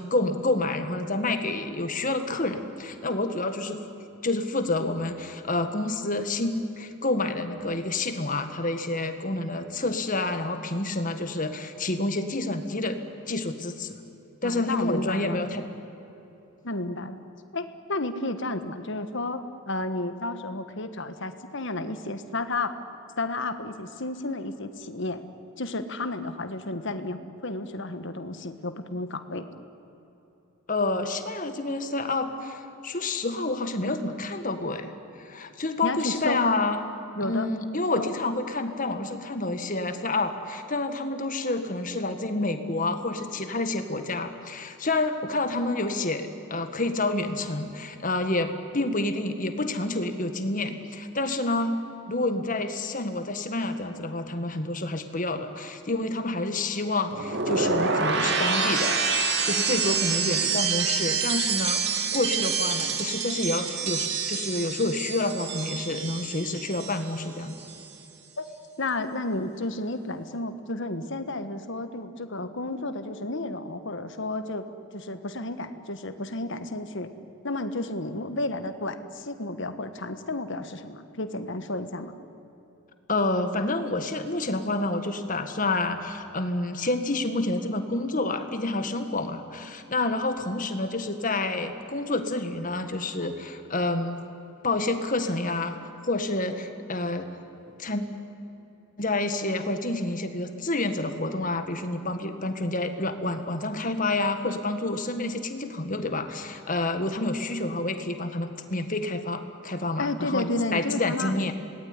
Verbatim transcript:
购购买，然后呢再卖给有需要的客人。那我主要就是就是负责我们呃公司新购买的那个一个系统啊，它的一些功能的测试啊，然后平时呢就是提供一些计算机的技术支持，但是它跟我的专业没有太。那明白了。哎，那你可以这样子嘛，就是说，呃，你到时候可以找一下西班牙的一些 startup、startup 一些新兴的一些企业，就是他们的话，就是说你在里面会能学到很多东西，有不同的岗位。呃，西班牙这边的 startup，说实话我好像没有怎么看到过哎，就是包你要括西班去搜，牙，有的，嗯，因为我经常会看在网络上看到一些 startup，但是他们都是可能是来自于美国啊，或者是其他的一些国家。虽然我看到他们有写，呃，可以招远程，呃，也并不一定，也不强求有经验，但是呢，如果你在像我在西班牙这样子的话，他们很多时候还是不要的，因为他们还是希望就是你可能是当地的，就是最多可能远离办公室，这样子呢，过去的话呢，就是但是也要有就是有时候有需要的话，可能也是能随时去到办公室这样子。那那你就是你短期目，就是说你现在是说对这个工作的就是内容，或者说就就是不是很感，就是不是很感兴趣。那么就是你未来的短期目标或者长期的目标是什么？可以简单说一下吗？呃，反正我现目前的话呢，我就是打算，嗯，先继续目前的这份工作吧，毕竟还要生活嘛。那然后同时呢，就是在工作之余呢，就是嗯，报一些课程呀，或者是呃参加一些或者进行一些，比如志愿者的活动啊，比如说你帮别帮助人家软网网站开发呀，或者是帮助身边的一些亲戚朋友，对吧？呃，如果他们有需求的话，我也可以帮他们免费开发开发嘛，哎，然后对的对的，你来积这个方案。攒经验。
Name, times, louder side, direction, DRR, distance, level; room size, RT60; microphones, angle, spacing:
voice 1, 0.0-3.8 4.2-13.0 13.3-14.0 14.4-15.6 30.7-34.9 35.2-36.8 37.2-51.8 52.1-59.1 59.4-61.9 62.1-67.6 83.1-94.2 94.6-95.8 96.0-97.3 97.8-98.0 99.0-111.5, left 2 dB, 40° left, 8 dB, 1.8 m, -28 dB
voice 2, 14.4-15.5 16.6-17.2 17.5-22.8 23.2-25.2 25.6-29.5 35.8-36.4 37.2-37.5 38.0-38.1 68.4-68.5 68.8-74.6 74.9-77.1 77.4-82.2 110.0-111.5, left 2 dB, 55° left, 9 dB, 1.5 m, -32 dB
sound 1, 57.1-67.2 67.5-67.9, right 5 dB, 50° right, 2.5 m, -27 dB
26.5 x 19.0 x 9.8 m, 3.0 s
head